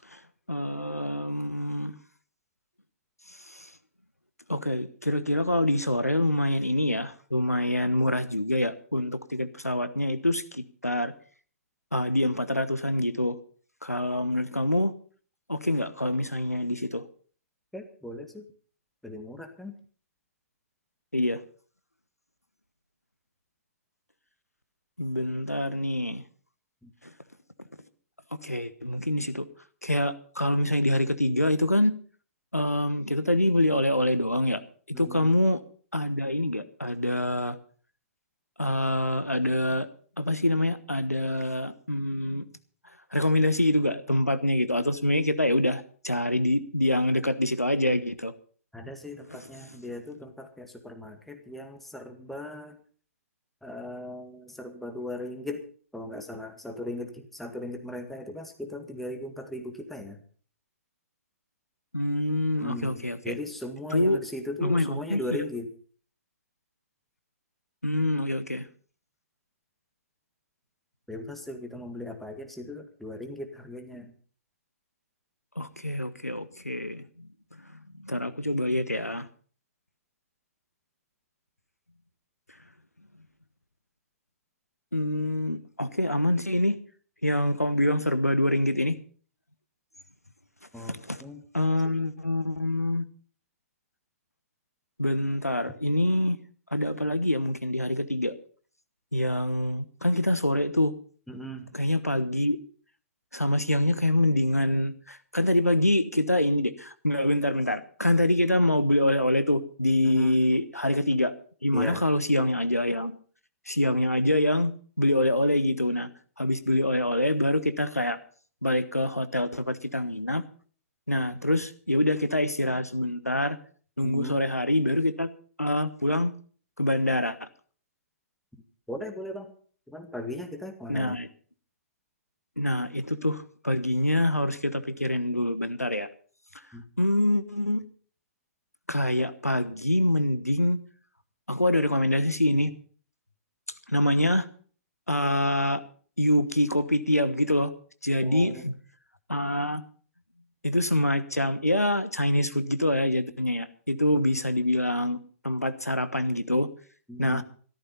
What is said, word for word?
Mmm. Oke, kira-kira kalau di sore lumayan ini ya, lumayan murah juga ya untuk tiket pesawatnya itu sekitar, eee, di empat ratusan gitu. Kalau menurut kamu, oke nggak kalau misalnya di situ? Oke, boleh sih. Lebih murah kan? Iya. Bentar nih. Oke, mungkin di situ. Kayak kalau misalnya di hari ketiga itu kan, mmm, kita tadi beli oleh-oleh doang ya, itu Mhm. kamu ada ini nggak, ada, eee, ada apa sih namanya, ada, mmm, rekomendasi gitu nggak tempatnya gitu? Atau sebenarnya kita ya udah cari di di yang dekat di situ aja gitu? Ada sih tempatnya. Dia tuh tempat kayak supermarket yang serba eee, serba dua ringgit kalau nggak salah. Satu ringgit ki satu ringgit mereka itu kan sekitar tiga ribu, empat ribu kita ya. Mmm, oke Hmm, oke oke. jadi semua Itu yang di situ tuh lumayan semuanya oke dua ya? ringgit. Mmm, oke oke. Bebas tuh kita mau beli apa aja di situ dua ringgit harganya. Oke oke oke. Entar aku coba lihat ya. Mmm, oke aman sih ini, yang kamu bilang serba dua ringgit ini. Oke. Mmm, bentar, ini ada apa lagi ya mungkin di hari ketiga? Yang kan kita sore tuh, Mhm. kayaknya pagi sama siangnya kayak mendingan kan tadi pagi kita ini deh, enggak bentar bentar, kan tadi kita mau beli oleh-oleh tuh di Mhm. hari ketiga, gimana Iya. kalau siangnya aja yang siangnya aja yang beli oleh-oleh gitu. Nah, habis beli oleh-oleh baru kita kayak balik ke hotel tempat kita nginap. Nah, terus ya udah kita istirahat sebentar, nunggu sore Mhm. hari baru kita, eee, pulang ke bandara. Boleh boleh Bang, cuman paginya kita ke Nah mananya? nah itu tuh paginya harus kita pikirin dulu, bentar ya. Hmm. Mmm, kayak pagi mending aku ada rekomendasi sih ini, namanya, eee, Yuki Kopitiam gitu loh. Jadi, Oh. eee, itu semacam ya Chinese food gitu lah ya jatuhnya ya. Itu bisa dibilang tempat sarapan gitu. Nah, Mhm.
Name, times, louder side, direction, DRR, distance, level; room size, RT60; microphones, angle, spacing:
voice 1, 0.5-1.9 3.5-3.7 4.5-11.1 11.9-13.4 13.8-14.9 15.5-17.0 21.1-21.4 25.0-26.2 28.4-29.5 29.8-31.9 32.5-34.6 34.9-35.6 35.9-37.6 38.6-39.9 40.2-42.4 43.1-48.3 61.9-63.3 63.9-64.2 64.6-65.2 67.8-68.6 75.6-77.3 78.0-79.3 84.9-86.8 87.2-89.0 90.8-91.2 91.5-93.0 95.0-96.4 96.7-98.3 99.1-100.9 101.7-102.6 103.3-111.3 111.6-113.1 113.7-116.1 116.4-118.2 118.6-120.4 121.1-123.6 124.0-125.3 125.6-126.3 126.8-127.5 130.9-131.3 132.6-136.1 137.0-137.8 138.9-140.8 141.5-142.7 143.9-144.5 145.1-145.8 146.2-147.7 148.0-148.7 149.3-149.8 150.6-155.2 155.4-156.7 157.2-157.4, left 1 dB, 90° left, 13 dB, 1.2 m, -25 dB
voice 2, 17.7-18.4 19.0-19.8 26.8-26.9 34.9-35.3 48.7-52.8 53.6-55.6 55.9-60.2 62.6-65.7 71.1-74.1 90.7-91.4 101.3-101.7 110.0-110.4 111.7-112.0 124.0-124.4 128.9-129.5 129.9-131.2 136.7-136.8 148.2-148.6 157.1-157.4, left 1 dB, ahead, 5 dB, 1.9 m, -38 dB
14.5 x 13.5 x 5.5 m, 0.44 s
figure-of-eight pair, 120°, 8 cm